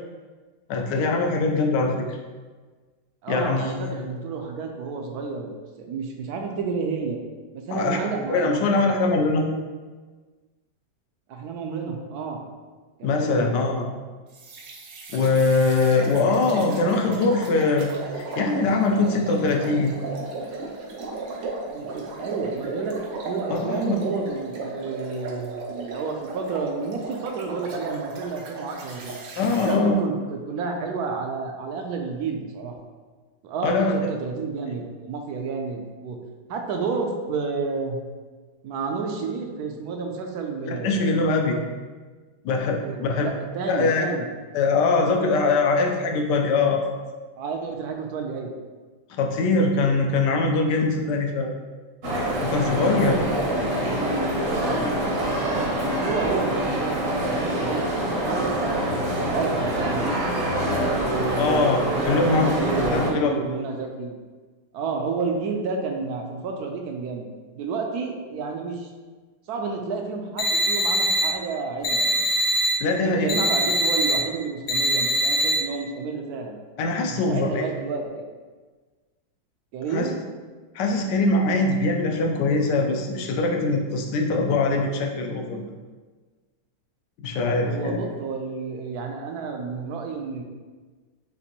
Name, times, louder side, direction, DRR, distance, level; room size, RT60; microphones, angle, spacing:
voice 1, 0.7-2.2 3.3-4.1 7.7-9.5 13.0-13.8 15.1-17.9 18.2-19.9 23.5-24.0 29.3-30.0 33.6-33.9 40.6-41.6 42.4-43.3 43.7-44.1 44.5-46.8 49.1-51.5 52.4-53.2 61.4-62.6 62.9-63.3 72.8-73.3 76.8-77.6 79.9-80.1 80.7-85.7 87.2-88.0, left 3 dB, 80° left, 2 dB, 1.2 m, -22 dB
voice 2, 3.2-7.2 7.7-8.6 8.9-9.0 11.3-12.4 13.0-13.9 21.7-23.0 23.2-29.1 29.6-32.8 33.4-36.2 36.5-38.0 38.6-41.1 42.8-44.3 46.5-46.7 47.4-48.5 52.7-54.0 54.8-57.8 58.3-60.2 60.7-64.1 64.7-67.3 67.5-68.9 69.5-72.2 72.9-76.6 77.1-78.1 79.7-80.2 87.6-90.4, right 4 dB, 70° right, 3 dB, 1.0 m, -30 dB
sound 1, 14.3-29.8, right 3 dB, 90° right, 1.4 m, -35 dB
sound 2, 52.0-63.1, right 1 dB, 45° right, 0.9 m, -25 dB
sound 3, 70.4-71.2 71.8-72.7 73.3-74.1 74.7-75.5, equal, 50° left, 1.0 m, -22 dB
6.8 x 2.5 x 2.9 m, 1.4 s
omnidirectional pair, 1.9 m